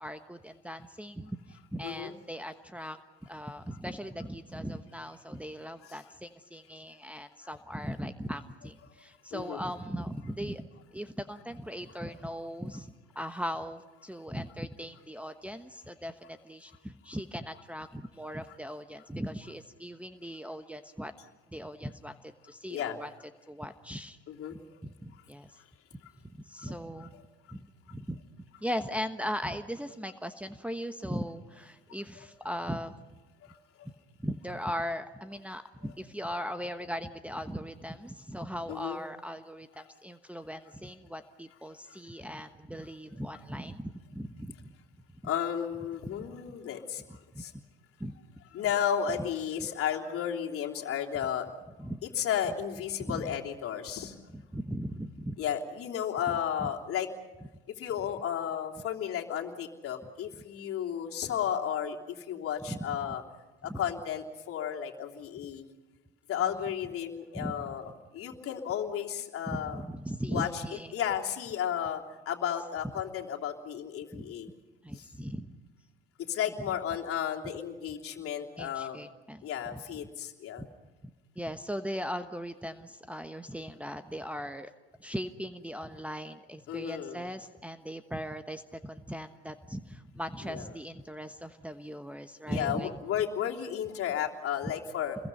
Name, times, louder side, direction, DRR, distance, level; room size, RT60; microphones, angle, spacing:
voice 1, 0.0-21.1 21.5-23.1 23.5-24.2 24.5-25.6 26.2-27.1 27.5-28.2 28.6-33.1 34.2-44.7 46.1-46.2 46.4-46.5 47.3-47.4 48.0-48.1 51.8-52.0 53.0-53.4 54.3-55.3 56.6-56.7 62.7-63.0 63.7-63.8 67.3-67.7 69.5-70.9 74.1-74.3 74.8-75.6 78.6-79.8 80.6-80.7 81.0-81.1 81.4-84.7 85.0-92.9, equal, 5° right, 6 dB, 1.2 m, -39 dB
voice 2, 1.8-2.1 5.8-5.9 9.3-9.6 22.7-23.0 24.3-24.6 26.6-26.7 27.1-27.2 33.4-33.9 38.7-39.0 45.2-47.0 47.4-47.5 48.5-51.5 52.1-54.1 55.4-57.1 57.8-63.2 63.6-65.7 66.3-67.8 68.1-69.8 70.3-70.6 70.9-74.5 76.3-79.0 79.4-80.6 86.7-87.2 90.5-90.6 92.5-95.2, left 9 dB, 50° left, 0 dB, 3.2 m, -33 dB
28.5 x 22.0 x 5.5 m, 1.2 s
hypercardioid pair, 70°, 29 cm